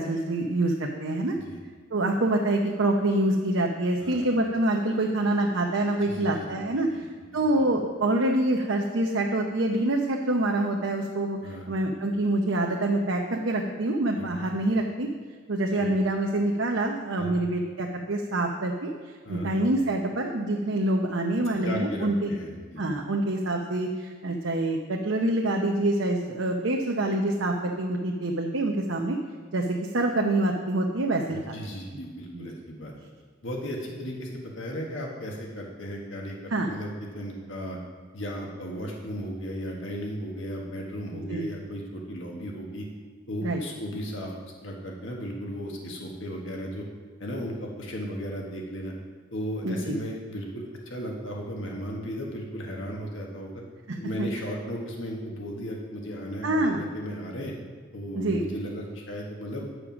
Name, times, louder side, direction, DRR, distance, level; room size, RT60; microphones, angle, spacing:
voice 1, 0.0-1.4 1.9-7.0 7.3-11.4 11.7-15.1 15.5-18.9 19.3-22.3 22.8-29.2 29.5-31.5 32.3-32.5 36.5-36.7 41.1-41.4 43.4-43.6 49.6-50.0 53.9-54.3 56.4-56.8 58.1-58.4, right 1 dB, 80° right, 1 dB, 0.8 m, -26 dB
voice 2, 4.0-4.4 6.0-7.1 7.3-7.4 11.4-11.7 14.1-14.5 15.8-15.9 17.2-17.4 19.2-19.7 21.4-22.8 31.3-32.9 33.4-37.8 38.1-42.9 43.3-44.3 44.6-46.9 47.2-48.9 49.3-53.6 54.0-57.5 57.9-59.7, equal, 75° left, 0 dB, 1.5 m, -35 dB
8.9 x 6.8 x 6.0 m, 1.5 s
head